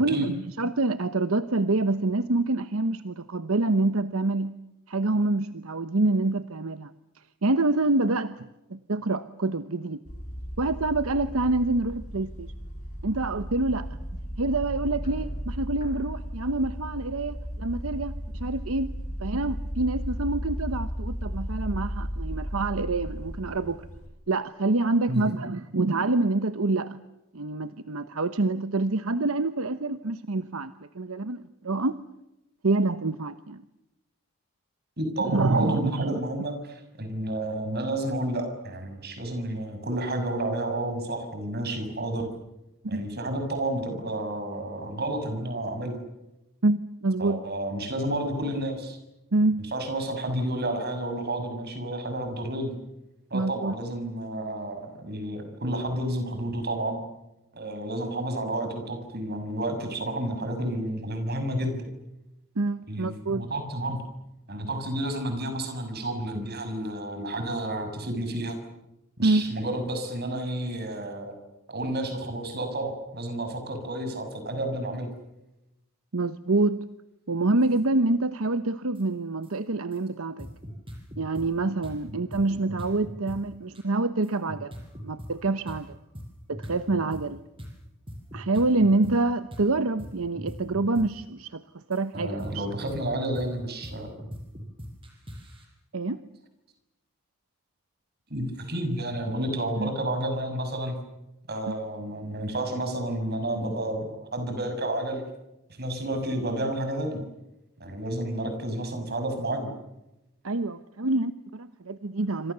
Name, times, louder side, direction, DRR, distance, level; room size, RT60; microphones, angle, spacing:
voice 1, 0.0-4.5 4.9-6.9 7.4-10.0 10.6-12.5 13.0-14.0 14.4-18.9 19.2-23.8 24.3-27.0 27.3-32.0 32.6-33.6 35.2-36.2 42.8-43.0 46.6-47.4 49.3-49.6 53.3-53.7 62.6-63.5 69.2-69.4 76.1-76.8 77.3-80.5 81.2-84.7 85.0-85.9 86.5-87.4 88.3-91.6 91.9-92.7 95.9-96.2 99.8-99.9 101.7-101.8 110.4-112.5, right 2 dB, 75° right, 12 dB, 1.0 m, -26 dB
sound 1, 10.1-24.1, equal, 35° left, 5.4 m, -35 dB
voice 2, 35.0-42.3 42.9-46.0 47.2-49.0 49.6-52.7 53.3-57.0 57.5-61.9 62.9-64.0 64.5-68.6 69.2-71.4 71.7-75.1 82.1-82.2 92.1-94.1 98.3-101.0 101.5-105.3 105.8-107.3 107.8-109.7, right 1 dB, 45° right, 7 dB, 6.3 m, -31 dB
sound 2, 79.0-79.1 79.4-79.5 79.9-80.0 80.4-81.5 81.8-81.9 82.3-82.4 82.7-83.4 83.7-86.3 86.5-87.2 87.6-87.7 88.1-89.1 89.5-89.6 90.0-90.1 90.3-91.1 91.4-93.9 94.2-95.7, equal, 25° right, 7.2 m, -40 dB
28.0 x 26.5 x 6.9 m, 0.92 s
head